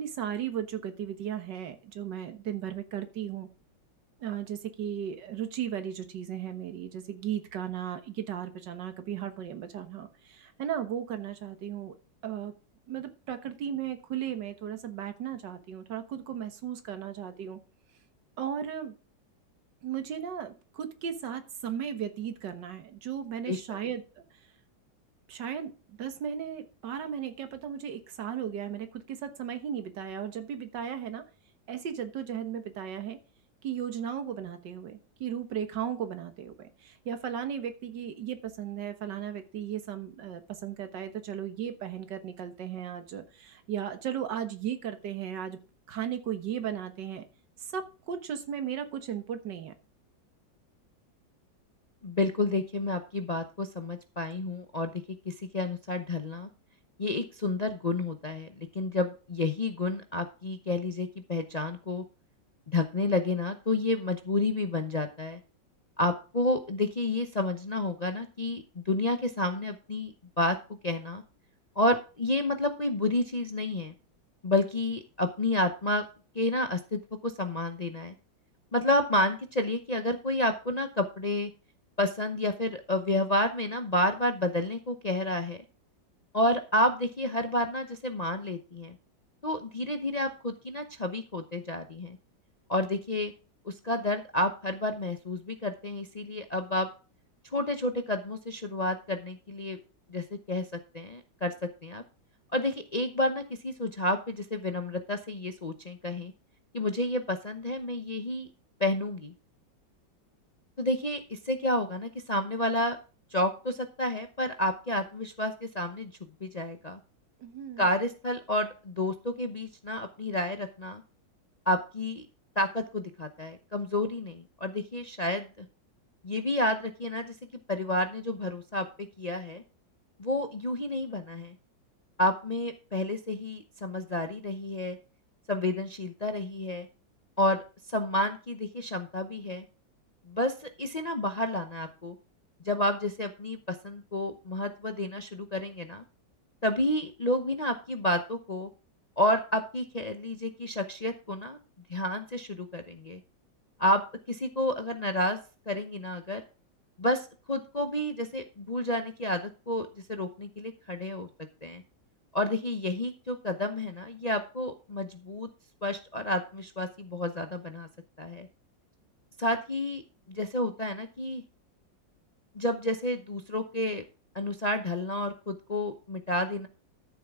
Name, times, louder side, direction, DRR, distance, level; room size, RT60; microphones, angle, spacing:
voice 1, 0.0-3.5 4.2-11.9 12.2-12.5 12.9-17.6 18.4-18.9 19.8-24.0 25.3-31.2 31.7-33.2 33.6-45.6 45.9-47.2 47.6-49.7 117.4-117.9, right 9 dB, 65° right, 9 dB, 1.9 m, -36 dB
voice 2, 23.4-23.8 52.0-56.5 57.0-62.0 62.7-65.4 66.0-70.6 70.8-71.2 71.8-73.9 74.4-76.0 76.3-78.1 78.7-81.5 82.0-85.6 86.3-89.0 89.4-92.2 92.7-93.3 93.7-96.9 97.5-99.8 100.1-100.7 100.9-102.0 102.5-106.3 106.7-108.5 108.8-109.3 110.8-113.0 113.3-116.1 116.4-117.0 117.8-121.0 121.7-122.3 122.6-125.7 126.2-127.3 127.7-129.6 130.2-131.6 132.2-135.0 135.5-136.9 137.4-137.6 137.9-139.7 140.3-142.2 142.6-146.0 146.6-148.7 149.2-151.6 151.9-153.2 153.8-154.0 154.3-155.4 155.7-156.4 157.0-161.3 161.6-161.8 162.3-165.5 165.8-167.9 168.2-168.5 169.4-170.0 170.3-171.4 172.5-174.0 174.3-176.7, left 1 dB, 45° left, 6 dB, 0.5 m, -30 dB
13.0 x 7.3 x 3.6 m, 0.34 s
omnidirectional pair, 2.0 m